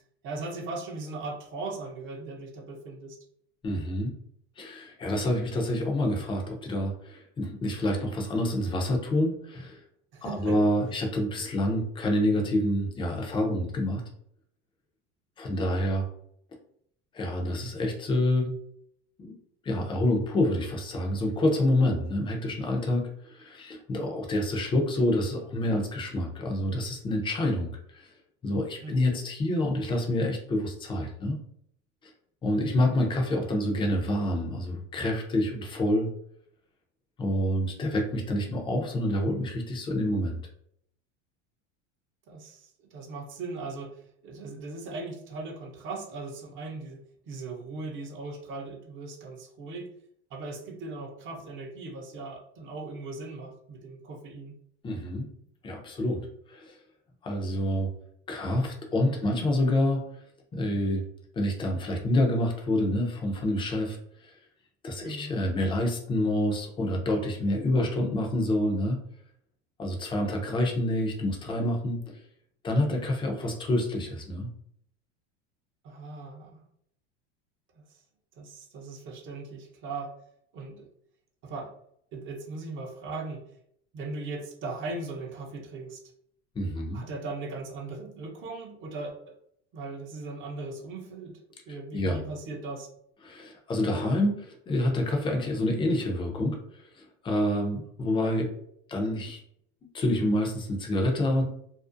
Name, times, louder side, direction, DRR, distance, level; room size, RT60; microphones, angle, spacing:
voice 1, 0.2-3.2 10.1-10.7 28.8-29.2 42.3-49.9 50.3-54.5 65.0-65.3 75.8-76.6 77.7-78.0 78.4-80.1 80.5-80.9 81.4-81.7 82.1-83.4 83.9-86.0 86.9-89.4 89.7-91.4 91.7-92.9, right 3 dB, 35° right, 2 dB, 0.6 m, -38 dB
voice 2, 3.6-4.1 4.6-9.8 10.2-14.0 15.4-16.0 17.1-18.5 19.6-28.1 28.4-31.4 32.4-36.1 37.2-40.4 54.8-55.3 55.6-56.8 57.2-57.9 58.3-60.1 60.5-61.0 61.4-64.3 64.8-69.0 69.8-72.0 72.6-74.5 86.5-87.0 91.9-92.2 93.2-98.5 98.9-99.4 99.9-101.4, left 1 dB, 15° left, 1 dB, 0.4 m, -27 dB
2.5 x 2.0 x 2.5 m, 0.69 s
supercardioid pair, 120°, 37 cm